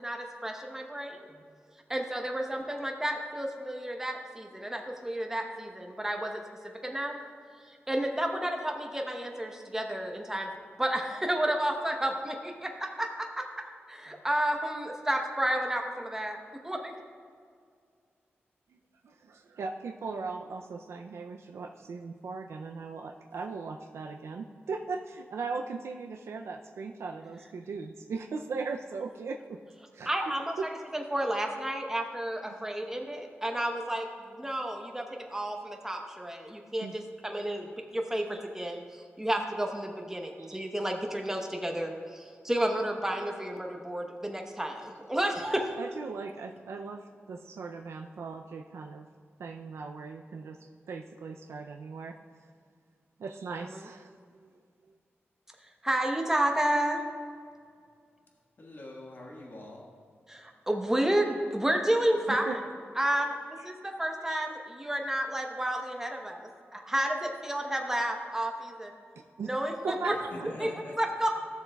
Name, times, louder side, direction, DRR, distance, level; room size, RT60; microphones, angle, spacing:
voice 1, 0.0-1.3 1.9-6.4 6.8-7.2 7.7-10.5 10.8-13.4 13.9-16.4 16.6-17.0 30.1-30.5 30.9-45.7 53.7-53.8 55.8-57.0 60.3-62.6 63.0-68.9 69.4-70.1 70.6-70.7 71.0-71.3, right 1 dB, 10° right, 2 dB, 0.9 m, -31 dB
voice 2, 19.0-29.6 29.9-30.1 30.6-30.7 32.5-32.6 36.8-37.0 40.4-40.5 45.8-49.1 49.4-52.2 53.2-54.1 54.4-54.5 62.3-62.6 63.6-63.7 64.3-64.4 69.4-69.5 69.8-70.7, right 4 dB, 90° right, 3 dB, 0.4 m, -38 dB
voice 3, 58.6-59.8 70.1-70.9, left 1 dB, 55° left, -2 dB, 1.5 m, -44 dB
14.0 x 7.0 x 2.3 m, 2.2 s
wide cardioid pair, 85°, 4 cm